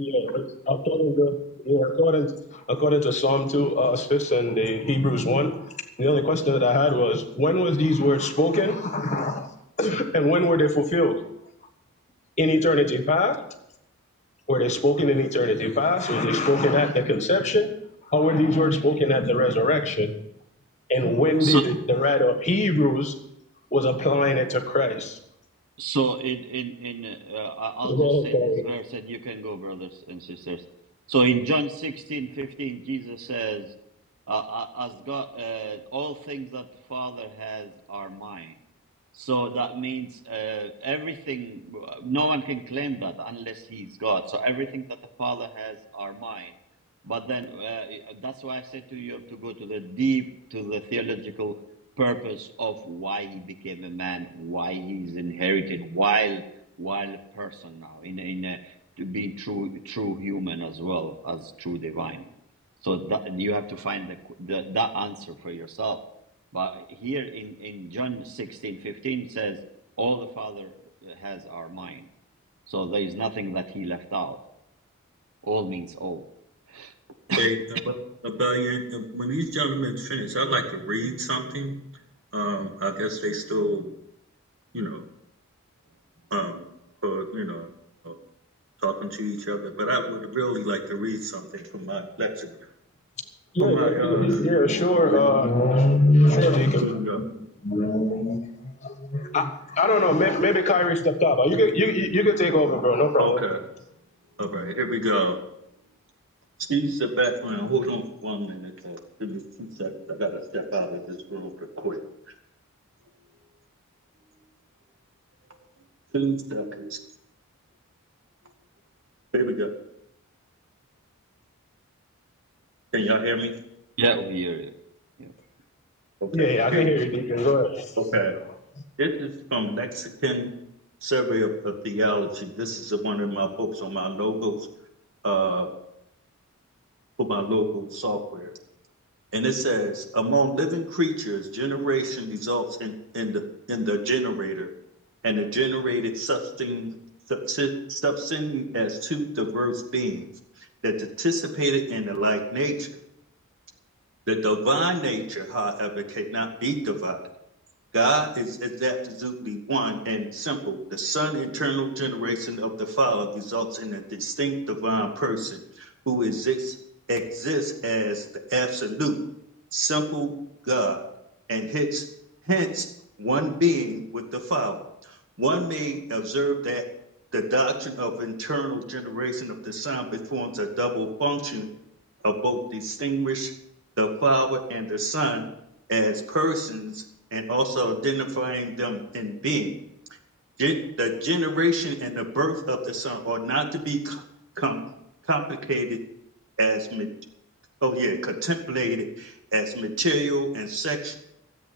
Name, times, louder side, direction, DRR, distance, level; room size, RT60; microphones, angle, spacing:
voice 1, 0.0-1.3 1.6-5.6 6.0-9.5 9.8-11.2 12.4-13.4 14.5-17.7 18.1-20.1 20.9-23.1 23.7-25.2 27.8-28.6 93.5-96.9 97.6-103.4 126.3-128.2, left 1 dB, 30° left, 7 dB, 1.4 m, -22 dB
voice 2, 25.8-30.6 31.1-33.7 34.3-38.5 39.1-44.8 45.2-46.5 47.0-51.5 52.0-56.4 56.8-62.3 62.8-66.0 66.5-69.6 70.0-70.7 71.0-72.1 72.7-74.4 75.4-76.2 76.7-76.9 77.3-77.5 124.0-124.7 125.2-125.3, right 3 dB, 85° right, 11 dB, 1.1 m, -29 dB
voice 3, 78.2-81.7 82.3-83.9 84.7-85.0 86.3-86.6 87.0-87.7 88.0-88.2 88.8-92.5 93.6-94.4 95.0-95.2 96.8-97.2 103.2-103.6 104.4-105.4 106.7-112.0 116.1-117.0 119.3-119.7 122.9-123.5 126.2-126.9 128.0-128.3 129.0-130.5 131.0-134.7 135.2-135.7 137.2-138.5 139.3-143.4 143.7-144.7 145.2-147.0 147.3-150.3 150.8-152.9 154.3-157.2 157.9-166.8 167.1-169.2 169.7-170.3 170.7-171.0 171.5-172.0 172.5-172.9 173.2-174.8 175.4-176.8 177.3-181.7 182.2-183.5 184.0-185.5 185.9-187.0 187.3-189.7 190.6-194.2 194.6-194.8 195.3-196.0 196.6-197.1 197.8-201.2, right 1 dB, 60° right, 4 dB, 2.3 m, -26 dB
14.0 x 8.1 x 9.6 m, 0.76 s
head